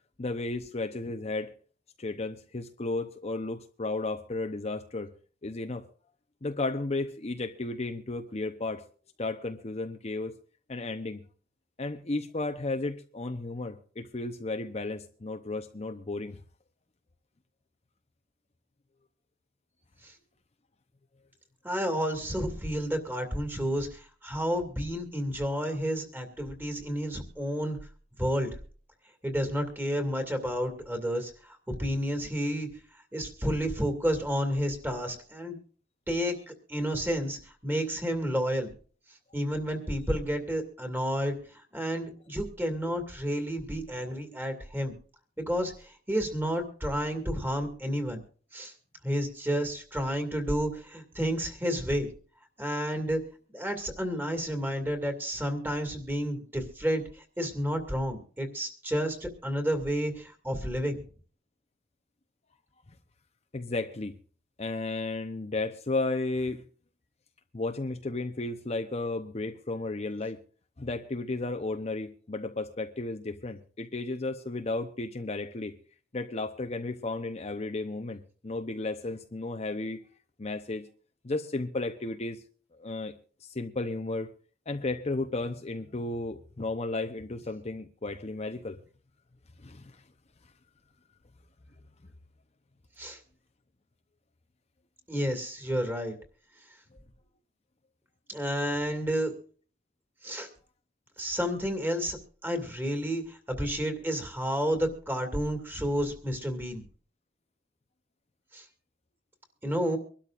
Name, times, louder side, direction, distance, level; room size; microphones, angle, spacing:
voice 1, 0.2-1.5 2.0-5.1 5.4-5.9 6.4-8.8 9.2-10.3 10.7-11.2 11.8-16.4 63.5-64.2 64.6-66.6 67.5-70.4 70.8-75.8 76.1-80.0 80.4-80.9 81.2-82.4 82.8-83.1 83.4-84.3 84.7-88.8 89.6-90.0, left 2 dB, 35° left, 0.7 m, -33 dB
voice 2, 21.6-27.8 28.2-28.6 29.2-32.7 33.1-35.6 36.1-38.7 39.3-44.9 45.4-48.2 48.5-48.7 49.0-52.1 52.6-53.2 53.5-61.0 93.0-93.2 95.1-96.1 98.3-99.3 100.2-100.5 101.2-102.2 102.4-106.8 108.5-108.6 109.6-110.0, equal, 10° right, 2.3 m, -31 dB
25.0 x 12.5 x 2.5 m
head